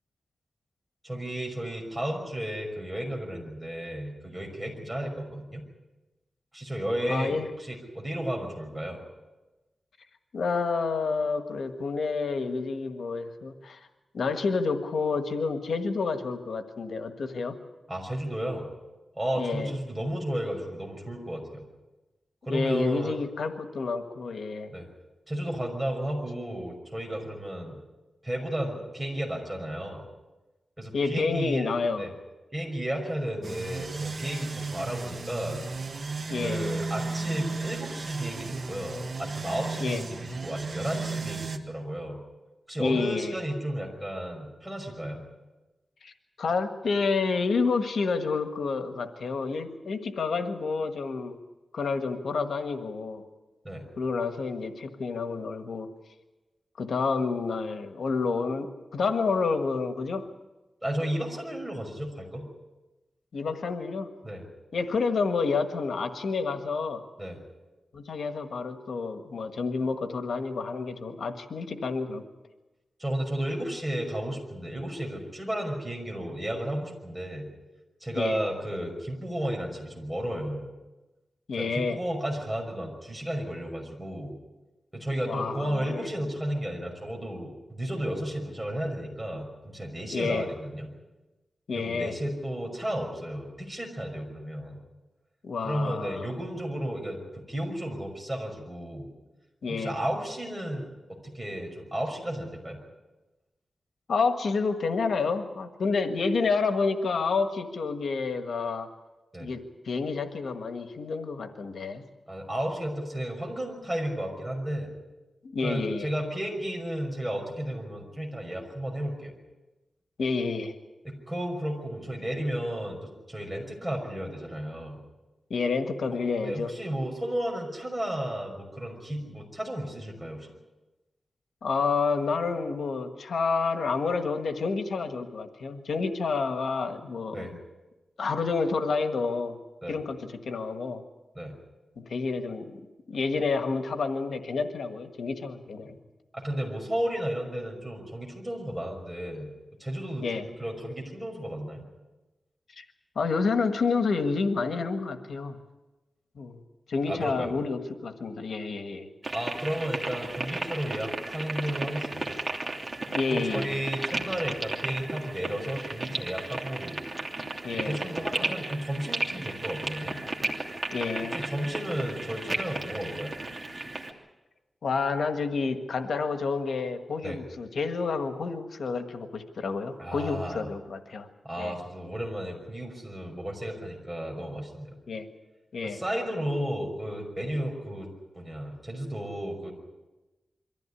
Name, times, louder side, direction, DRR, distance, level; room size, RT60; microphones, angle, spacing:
voice 1, 1.0-5.6 6.5-9.0 17.9-18.7 19.2-21.6 22.4-23.2 24.7-24.9 25.3-27.8 28.2-30.1 30.8-31.7 32.0-32.1 32.5-35.7 36.4-42.2 42.7-45.3 53.6-53.8 60.8-62.5 64.2-64.5 67.2-67.4 73.0-77.5 78.0-80.7 81.5-84.3 84.9-90.9 91.7-94.8 95.6-97.2 97.5-99.1 99.7-102.8 109.3-109.5 112.3-114.9 115.6-119.3 121.0-125.0 126.4-130.5 137.3-137.5 139.8-140.0 141.3-141.6 146.3-149.5 149.8-151.9 157.1-157.5 159.3-162.4 163.3-167.0 167.7-170.2 171.3-173.4 177.2-177.4 180.0-180.7 181.4-185.0 185.8-188.1 188.3-189.7, right 1 dB, 10° right, 1 dB, 5.8 m, -33 dB
voice 2, 7.1-7.5 10.3-13.8 14.1-17.6 19.4-19.7 22.5-24.7 30.9-32.1 36.3-36.6 39.8-40.0 42.8-43.3 46.0-46.1 46.4-51.4 51.7-53.2 54.0-55.9 56.8-60.3 63.3-64.1 64.7-67.0 67.9-72.2 78.1-78.4 81.5-82.0 85.3-86.1 90.1-90.5 91.7-92.1 95.4-96.3 99.6-100.0 104.1-108.9 109.4-112.0 115.4-116.1 120.2-120.7 125.5-126.7 131.6-137.6 138.2-139.6 139.9-141.0 142.0-142.8 143.1-145.9 150.2-150.5 152.8-152.9 153.1-155.6 156.4-156.6 156.9-159.1 163.1-163.8 167.6-167.9 170.9-171.4 174.8-181.3 181.6-181.8 185.1-185.3 185.7-186.0, left 4 dB, 90° left, 7 dB, 1.6 m, -29 dB
sound 1, 33.4-41.6, right 3 dB, 55° right, 1.8 m, -34 dB
sound 2, 159.2-174.1, right 2 dB, 30° right, 3.0 m, -34 dB
23.5 x 15.0 x 9.9 m, 1.1 s
wide cardioid pair, 120°, 0 cm